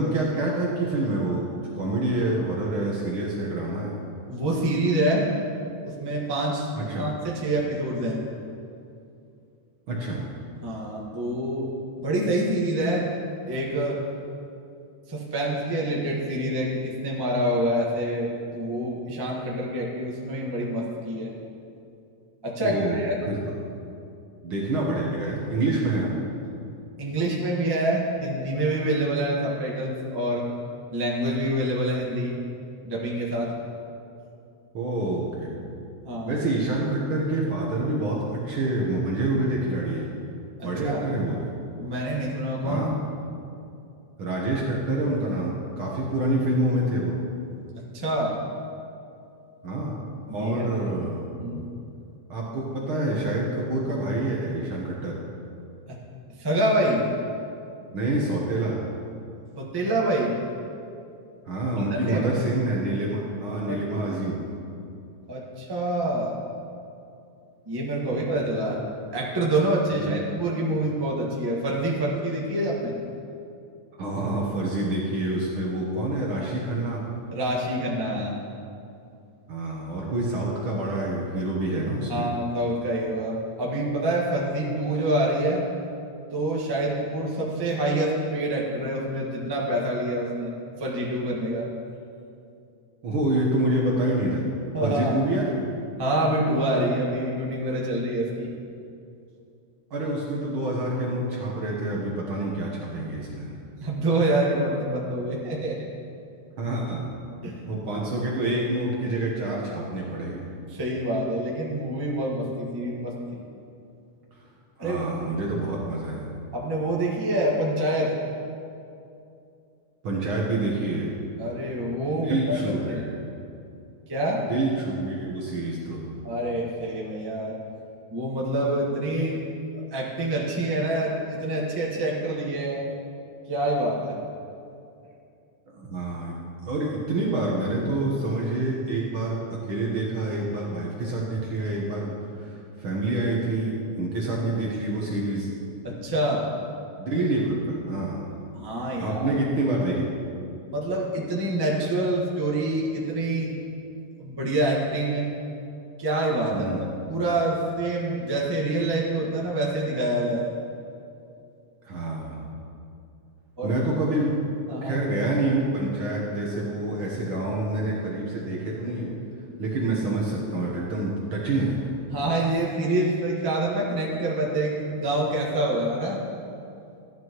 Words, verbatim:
क्या क्या टाइप की फिल्म है वो? कॉमेडी है, हॉरर है, सीरियस है, ड्रामा है? वो सीरीज है, उसमें पाँच पाँच से छह एपिसोड्स हैं। अच्छा हाँ, तो बड़ी सही सीरीज है, एक सस्पेंस के रिलेटेड सीरीज है कि किसने मारा होगा ऐसे। तो वो ईशान खट्टर की एक्टिंग उसमें भी बड़ी मस्त की है, अच्छा एक्टर है यार, देखना पड़ेगा। इंग्लिश में है? इंग्लिश में भी है, हिंदी में भी अवेलेबल है सबटाइटल्स, और लैंग्वेज भी अवेलेबल है हिंदी डबिंग के साथ। ओके। हाँ वैसे ईशान खट्टर के फादर भी बहुत अच्छे मंजे हुए थे खिलाड़ी है, बड़े अच्छा एक्टर हैं वो। मैंने नहीं सुना। कौन? हाँ, राजेश खट्टर है उनका नाम, काफी पुरानी फिल्मों में थे वो। अच्छा हाँ, ये और हम्म, आपको पता है शाहिद कपूर का भाई है ईशान खट्टर? सगा भाई? नहीं, सौतेला। सौतेला भाई? हाँ, पता उनकी नहीं मदर मुझे। सेम है, नीलिमा। हाँ, नीलिमा अजीम। अच्छा, ये मेरे को अभी पता चला। एक्टर दोनों अच्छे हैं, शाहिद कपूर की मूवीज बहुत अच्छी है। फर्जी फर्जी देखी है आपने? हाँ हाँ हाँ, फर्जी देखी है, उसमें वो कौन है, राशि खन्ना। राशि खन्ना। हाँ, और कोई साउथ का बड़ा हीरो भी है ना उसमें। हाँ साउथ का हीरो है। अभी पता है फर्जी टू जो आ रही है, तो शाहिद कपूर सबसे हाईएस्ट पेड एक्टर है उसमें, जितना पैसा लिया है उसने फर्जी टू करने का। ओह, ये तो मुझे पता ही नहीं था। फर्जी टू हाँ भी है? हाँ, अभी टू आ रही है, अभी शूटिंग वगैरह चल रही है इसकी। अरे उसमें तो दो हजार के नोट छाप रहे थे, अभी पता नहीं क्या छापेंगे इसमें। दो हजार के नोट तो बंद हो गए। हाँ, वो पाँच सौ के तो एक नोट की जगह चार छापने पड़ेंगे। सही बात है, लेकिन मूवी बहुत मस्ती थी, मस्त थी। अरे हाँ, मुझे तो बहुत मजा आया। आपने वो देखी है पंचायत? पंचायत भी देखी है, अरे वो दिल क्या छू करते गई। हैं क्या? दिल छू गई वो सीरीज तो। अरे सही में यार, वो मतलब इतनी एक्टिंग अच्छी है ना, इतने अच्छे अच्छे एक्टर लिए हैं, क्या ही बात है। हाँ, और इतनी बार मैंने तो समझिए, एक बार अकेले देखा, एक बार वाइफ के साथ देख लिया, एक बार फैमिली आई थी उनके साथ भी देख ली वो सीरीज। अच्छा दिल ही नहीं भरता। हाँ, हाँ आपने यार, कितनी बार देखी? मतलब इतनी नेचुरल स्टोरी, इतनी बढ़िया एक्टिंग, क्या ही बात है। हम्म, मतलब पूरा सेम जैसे रियल लाइफ में होता है ना, वैसे दिखाया गया है। हाँ, और मैं तो कभी हाँ खैर हाँ गया नहीं हूँ पंचायत जैसे वो ऐसे गांव मैंने करीब से देखे तो नहीं, लेकिन मैं समझ सकता हूँ, एकदम टचिंग है। हाँ, ये सीरीज में ज्यादा ना कनेक्ट कर पाते हैं गाँव कैसा होगा, है ना।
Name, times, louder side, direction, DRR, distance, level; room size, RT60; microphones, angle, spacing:
voice 1, 0.0-4.0 6.7-7.1 9.9-10.2 22.6-23.4 24.4-26.1 34.7-35.6 36.2-40.1 40.6-41.5 42.6-42.9 44.2-47.2 49.6-50.0 50.3-51.2 52.3-55.2 57.9-58.8 61.5-64.4 68.0-68.3 69.9-70.2 74.0-77.0 79.5-82.3 93.0-94.4 94.8-95.6 99.9-103.5 106.6-107.0 107.7-110.5 114.3-114.4 114.8-116.3 120.0-121.1 122.1-123.2 124.5-126.0 135.7-136.3 136.6-145.5 147.0-148.2 149.0-150.0 156.5-156.9 161.8-162.4 163.6-164.3 164.8-169.1 169.6-171.9, right 2 dB, 60° right, -3 dB, 1.4 m, -27 dB
voice 2, 4.3-5.3 5.8-6.7 7.0-8.2 10.6-11.7 12.0-13.1 13.5-14.0 15.1-21.3 22.4-23.2 27.0-30.4 30.9-32.3 32.8-33.5 36.0-36.4 40.6-41.0 41.8-42.8 47.9-48.4 50.3-50.7 51.3-51.6 56.4-57.0 59.6-60.3 62.1-62.3 63.6-63.8 65.3-66.4 67.6-68.8 69.1-72.9 77.3-78.3 82.1-85.6 86.3-90.5 90.8-91.6 94.7-95.2 96.0-98.5 103.8-105.8 107.4-107.6 110.7-113.4 114.8-115.1 116.5-118.1 121.4-122.6 122.9-123.0 124.1-124.4 126.2-127.5 128.1-129.4 129.7-132.9 133.5-134.2 145.8-146.5 148.5-149.4 150.7-153.5 154.2-155.2 156.0-156.7 157.1-160.5 163.6-163.8 164.7-165.0 172.1-176.2, right 1 dB, 25° right, -4 dB, 0.4 m, -26 dB
14.0 x 10.5 x 3.0 m, 2.6 s
omnidirectional pair, 3.5 m